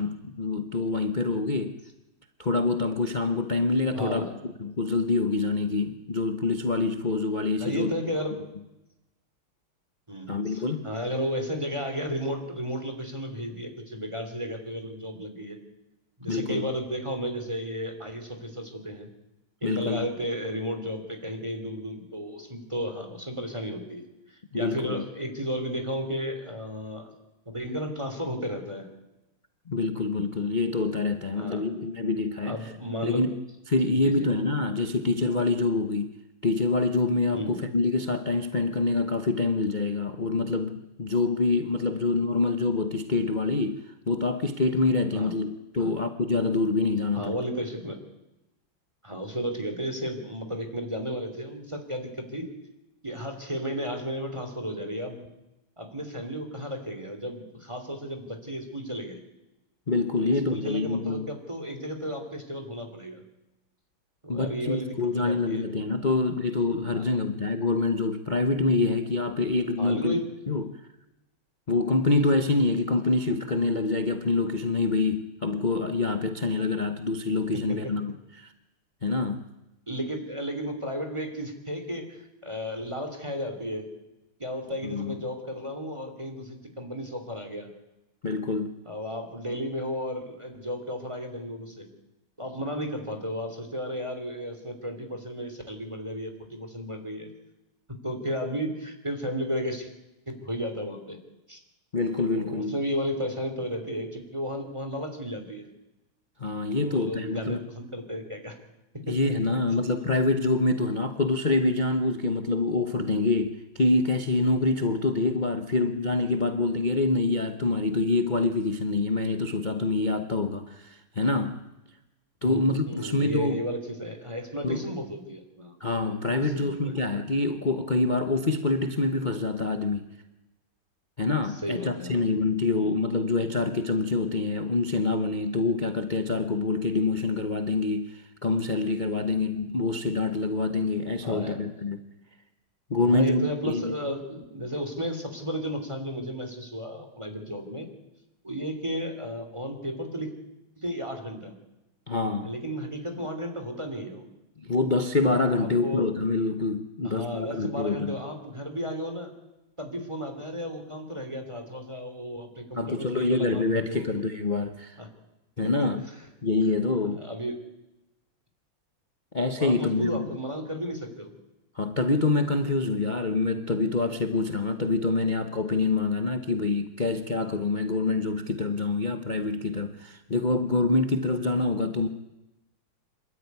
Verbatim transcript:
तो वहीं पे रहोगे। थोड़ा बहुत हमको शाम को टाइम मिलेगा, थोड़ा हाँ बहुत जल्दी होगी जाने की, जो पुलिस वाली फौज वाली हाँ, ऐसी ये जो। तो है कि अगर हाँ हम्म, बिल्कुल। हाँ, अगर वो ऐसा जगह आ गया, रिमोट रिमोट लोकेशन में भेज दिए, कुछ बेकार सी जगह पे अगर जॉब लग गई है, जैसे कई बिल्कुल बार देखा हूं मैं, जैसे ये आई ए एस ऑफिसर्स होते हैं, इनका बिल्कुल। लगा देते हैं रिमोट जॉब पे कहीं कहीं दूर दूर, तो उसमें तो हाँ उसमें परेशानी होती है। या फिर बिल्कुल एक चीज और भी देखा हूँ कि अ, मतलब इनका ना ट्रांसफर होते रहता है। बिल्कुल बिल्कुल, ये तो होता रहता है, मतलब ये हाँ, मैंने भी देखा है। अब मान लो, लेकिन फिर ये भी तो जैसे, है ना, जैसे टीचर वाली जॉब होगी, टीचर वाली जॉब में आपको हम्म, फैमिली के साथ टाइम स्पेंड करने का काफ़ी टाइम मिल जाएगा। और मतलब जॉब भी, मतलब जो नॉर्मल जॉब होती स्टेट वाली, वो तो आपकी स्टेट में ही रहती है, हाँ मतलब तो हाँ आपको ज़्यादा दूर भी नहीं जाना हाँ, वो पड़ता। लीडरशिप में, हाँ उसमें तो ठीक है। तो जैसे मतलब एक मेरे जानने वाले थे, उनके साथ क्या दिक्कत थी कि हर छह महीने आठ महीने में ट्रांसफर हो जा रही है। अब अपने फैमिली को कहाँ रखेंगे, और जब खास तौर से जब बच्चे स्कूल चले गए, बिल्कुल, तो ये तो स्कूल है चले ही, गए मतलब कि मतलब अब तो एक जगह तो आपको स्टेबल होना पड़ेगा। तो यार ये बच्चे वाली दिक्कत स्कूल हो जाने जाती लग है। जाते हैं ना, तो ये तो हर जगह हाँ होता है। गवर्नमेंट जॉब, प्राइवेट में ये है कि आप एक हाँ, लेकिन नौकरी वही, करते हो, वो कंपनी तो ऐसी नहीं है कि कंपनी शिफ्ट करने लग जाएगी अपनी लोकेशन, नहीं भाई हमको यहाँ पे अच्छा नहीं लग रहा तो दूसरी लोकेशन पे आना, है ना। लेकिन लेकिन वो प्राइवेट में एक चीज है कि अ, लालच खाए जाती है। क्या होता है कि जैसे मैं हाँ, जॉब कर रहा हूँ और कहीं दूसरी कंपनी से ऑफर आ गया, बिल्कुल अब आप दिल्ली में हो और जॉब के ऑफर आ गया बेंगलुरु से, तो आप मना नहीं कर पाते हो। आप सोचते हो अरे यार, इसमें ट्वेंटी परसेंट मेरी सैलरी बढ़ जा रही है, फोर्टी परसेंट बढ़ रही है। तो फिर आदमी फिर फैमिली को लेकर शिफ्ट हो ही जाता है वहां पे। बिल्कुल तो बिल्कुल। उसमें भी ये वाली परेशानी तो रहती है, क्योंकि वहाँ वहाँ लालच मिल जाती है। हाँ ये तो तो होता है, लोग जाना भी मतलब पसंद करते हैं क्या क्या। ये है ना, मतलब प्राइवेट जॉब में तो है ना, आपको दूसरे भी जानबूझ के मतलब ऑफर देंगे कि कैसे ये नौकरी छोड़ तो दे एक बार, फिर जाने के बाद बोल देंगे अरे नहीं यार तुम्हारी तो ये क्वालिफिकेशन नहीं है, मैंने तो सोचा तुम्हें ये आता होगा, है ना। तो हम्म मतलब हम्म, तो उसमें तो, ये ये वाली चीज है, हाँ तो एक्सप्लॉइटेशन बहुत होती है, हाँ। हाँ प्राइवेट जॉब में क्या है कि को- कई बार ऑफिस पॉलिटिक्स में भी फंस जाता है आदमी, है ना। सही एच आर बात है। से नहीं बनती हो, मतलब जो एच आर के चमचे होते हैं उनसे ना बने तो वो क्या करते हैं, एच आर को बोल के डिमोशन करवा देंगे, कम सैलरी करवा देंगे, बॉस से डांट लगवा देंगे, ऐसा हाँ होता रहता है। हाँ, गवर्नमेंट ये तो है। जॉब ये प्लस है। जैसे उसमें सबसे बड़ा जो नुकसान जो मुझे महसूस हुआ प्राइवेट जॉब में, वो ये है कि ऑन पेपर तो लिखते हैं आठ घंटा, हाँ लेकिन हकीकत में आठ घंटा होता नहीं है वो। वो दस से बारह घंटे आपको, ऊपर होता है, बिल्कुल दस हाँ दस बारह से घंटे बारह होता घंटे है। आप घर भी आ गए हो ना, तब भी फोन आता है, अरे वो काम तो रह गया था थोड़ा सा, वो अपने हाँ तो कंप्यूटर पे चलो ये ये वाला घर पे काम कर बैठ के दो। कर दो एक बार, हाँ, है ना। यही है तो, अभी, ऐसे और ही आप तो मैं, मजबूर हो, आप मना कर भी नहीं सकते हो। हाँ तभी तो मैं कंफ्यूज हूँ यार, मैं तभी तो आपसे पूछ रहा हूँ ना, तभी तो मैंने आपका ओपिनियन मांगा ना कि भाई कैसे क्या करूँ, मैं गवर्नमेंट जॉब्स की तरफ जाऊँ या प्राइवेट की तरफ। देखो अब गवर्नमेंट की तरफ जाना होगा तो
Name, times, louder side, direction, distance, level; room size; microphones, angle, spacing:
voice 1, 0.0-1.7 2.4-4.3 4.6-7.9 10.3-10.9 16.3-16.7 19.6-20.1 24.5-25.0 29.7-32.6 33.0-33.4 33.7-36.1 36.4-43.8 44.1-47.3 59.9-61.3 64.3-70.2 70.5-70.8 71.7-78.5 79.0-79.4 84.8-85.1 88.2-88.8 101.9-102.8 106.4-107.6 109.1-121.6 122.4-123.6 124.6-124.9 125.8-130.1 131.2-142.0 142.9-143.9 152.1-152.5 154.6-158.2 162.7-165.0 165.6-166.0 166.4-167.2 169.3-170.3 171.8-182.1, left 3 dB, 35° left, 0.7 m, -26 dB
voice 2, 3.9-4.3 7.6-8.5 10.1-15.6 16.2-19.1 19.6-27.1 27.4-28.9 31.3-31.6 32.4-33.3 33.9-34.3 37.3-37.6 45.1-45.3 45.8-45.9 47.1-48.0 49.0-52.5 53.0-55.3 55.8-59.2 60.2-63.2 64.2-65.6 66.9-67.0 69.8-70.2 77.5-77.9 79.9-83.9 84.4-87.7 88.8-91.9 92.4-97.3 97.9-99.9 100.3-101.2 101.5-101.6 102.3-105.7 106.8-108.6 108.9-109.3 122.4-125.8 126.1-126.9 131.6-132.3 132.8-132.9 141.2-141.6 143.0-147.9 148.4-150.3 150.8-151.5 152.4-154.3 155.5-156.1 157.0-159.3 159.8-164.1 165.0-165.1 165.8-165.9 167.1-167.6 169.6-171.3, equal, 15° right, 3.0 m, -33 dB
26.5 x 13.5 x 9.5 m
omnidirectional pair, 2.4 m